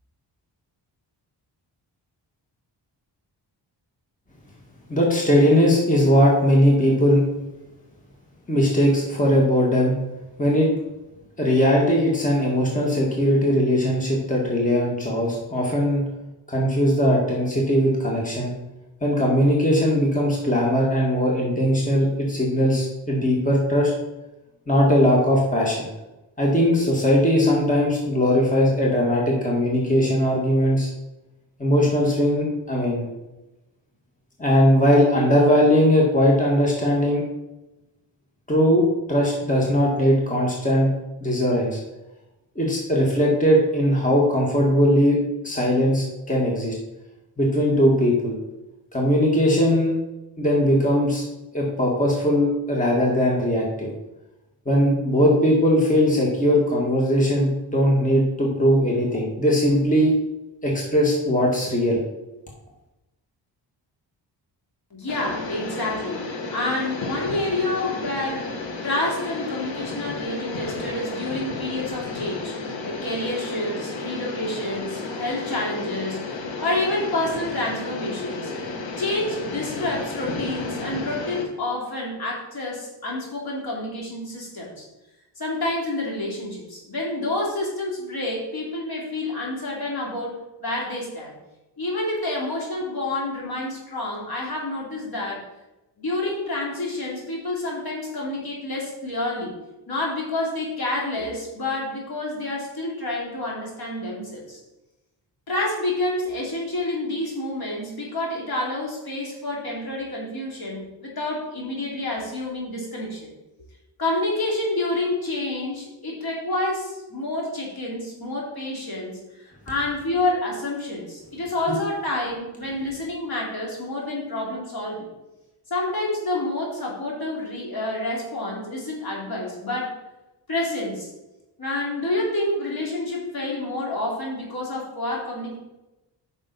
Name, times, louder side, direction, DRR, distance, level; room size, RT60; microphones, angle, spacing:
voice 1, 4.9-7.2 8.5-10.0 10.4-10.7 11.4-16.0 16.5-18.5 19.0-23.9 24.7-25.9 26.4-30.9 31.6-33.1 34.4-37.2 38.5-40.9 41.2-41.8 42.6-45.2 45.4-46.8 47.4-48.4 48.9-49.9 50.4-51.2 51.5-53.9 54.7-60.1 60.6-62.0 121.7-121.8, equal, 15° left, -2 dB, 1.9 m, -20 dB
voice 2, 64.9-78.5 79.0-84.9 85.4-91.3 91.8-95.4 96.0-99.6 99.9-104.6 105.5-113.3 114.0-125.1 125.7-129.9 130.5-131.1 131.6-135.6, left 2 dB, 55° left, -3 dB, 3.1 m, -28 dB
sound 1, 65.1-81.5, left 3 dB, 80° left, 1.5 m, -32 dB
8.7 x 6.2 x 4.1 m, 0.99 s
cardioid pair, 95°, 44 cm